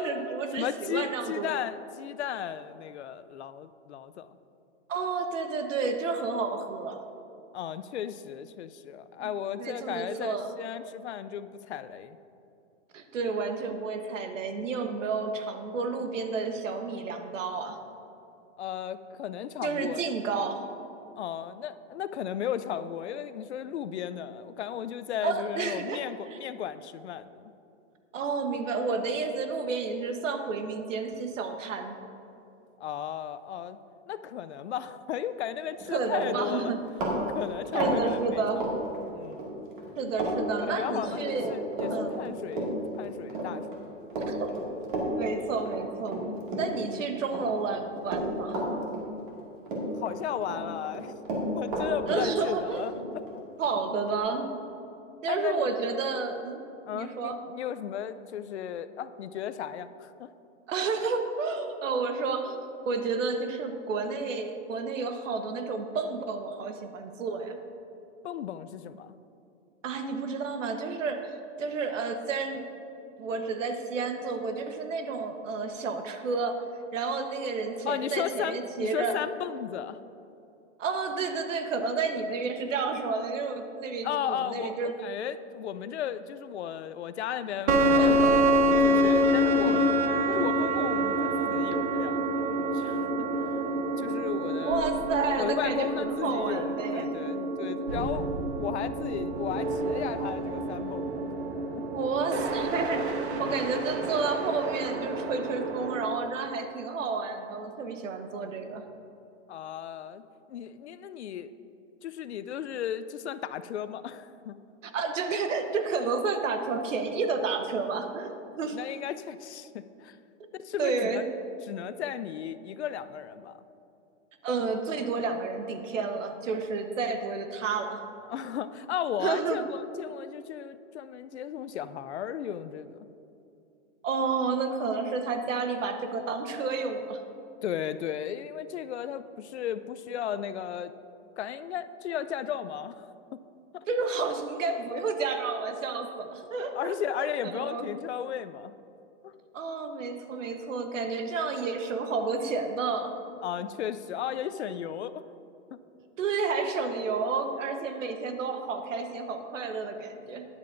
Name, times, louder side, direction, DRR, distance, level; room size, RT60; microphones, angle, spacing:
voice 1, 0.0-1.5 4.9-7.0 9.2-9.3 9.6-10.5 12.9-17.8 19.6-20.7 25.2-26.4 28.1-32.0 35.9-36.8 37.7-38.7 40.0-41.6 41.9-42.2 44.2-44.5 45.2-46.2 46.6-48.6 52.1-52.8 53.6-54.6 55.2-56.6 56.9-57.4 60.7-62.6 62.8-67.6 69.8-72.6 73.2-76.6 76.9-79.2 80.8-84.9 88.0-88.3 89.6-89.8 94.6-97.1 101.9-108.8 114.8-118.8 120.8-121.2 124.4-128.0 129.2-129.7 134.0-137.2 143.9-147.9 149.5-153.1 156.2-160.4, right 4 dB, 80° right, 6 dB, 1.1 m, -31 dB
voice 2, 0.5-4.3 7.5-12.2 18.6-20.0 21.2-27.5 32.8-33.8 34.1-36.7 37.3-38.7 39.1-39.6 40.7-43.9 45.0-45.1 49.9-51.1 51.5-53.6 55.3-55.7 56.9-60.3 68.2-69.2 77.9-80.0 84.0-89.8 90.3-92.2 92.7-93.3 94.0-94.9 95.4-101.3 101.8-102.1 109.5-111.5 112.0-114.6 118.7-120.2 120.6-121.2 121.6-123.6 128.3-133.1 137.6-140.9 141.4-143.0 143.3-143.4 143.7-143.8 146.7-148.7 149.2-149.3 153.4-155.3 155.7-155.8, left 9 dB, 60° left, 13 dB, 0.5 m, -35 dB
Run, 35.7-35.9 36.1-39.5 39.8-40.3 40.6-46.9 47.3-49.4 49.7-50.6 50.8-54.2, right 1 dB, 40° right, 2.1 m, -33 dB
sound 1, 87.7-106.0, right 1 dB, 60° right, 1.2 m, -27 dB
14.0 x 10.5 x 2.6 m, 2.7 s
hypercardioid pair, 170°, 37 cm